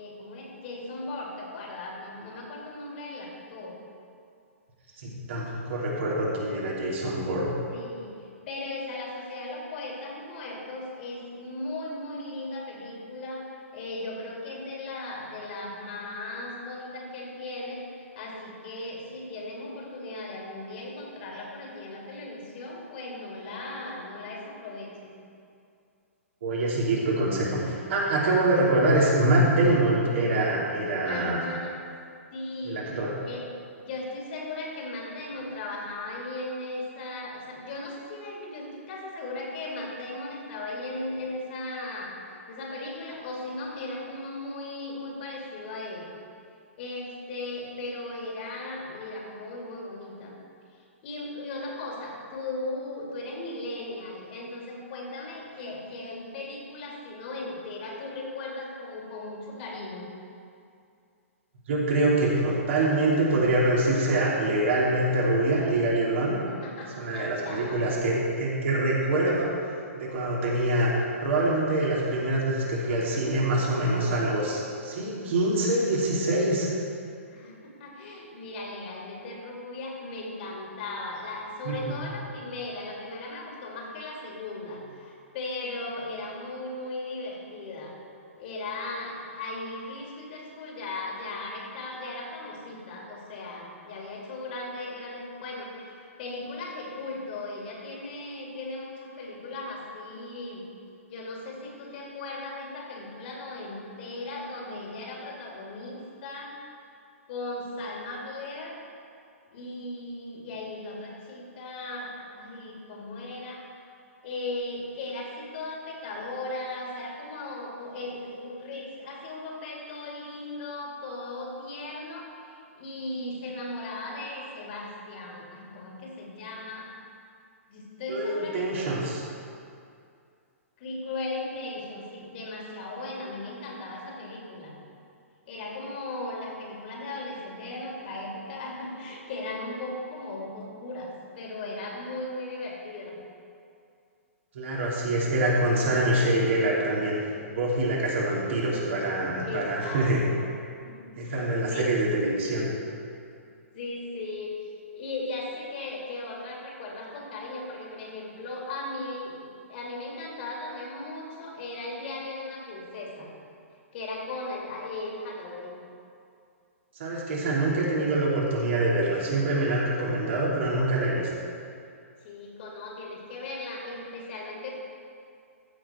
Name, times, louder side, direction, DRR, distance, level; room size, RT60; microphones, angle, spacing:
voice 1, 0.0-3.8 7.7-25.1 31.0-31.7 32.3-33.5 33.8-42.1 42.5-46.1 46.8-50.3 51.0-60.1 66.1-68.0 77.3-87.9 88.4-100.6 101.1-106.6 107.3-108.8 109.5-113.6 114.2-126.9 127.7-129.0 130.8-134.8 135.5-143.2 148.2-148.4 149.4-150.4 150.8-152.1 153.7-154.5 154.9-163.3 163.9-165.7 172.2-174.7, left 2 dB, 45° left, -1 dB, 2.5 m, -37 dB
voice 2, 5.0-7.5 26.4-31.4 32.7-33.1 61.7-66.4 67.0-69.5 70.0-70.9 71.2-76.7 81.6-82.0 128.1-129.2 144.5-147.2 147.5-150.2 151.1-152.7 167.0-171.3, right 1 dB, 60° right, -4 dB, 2.9 m, -25 dB
14.5 x 6.7 x 4.4 m, 2.4 s
figure-of-eight pair, 120°, 8 cm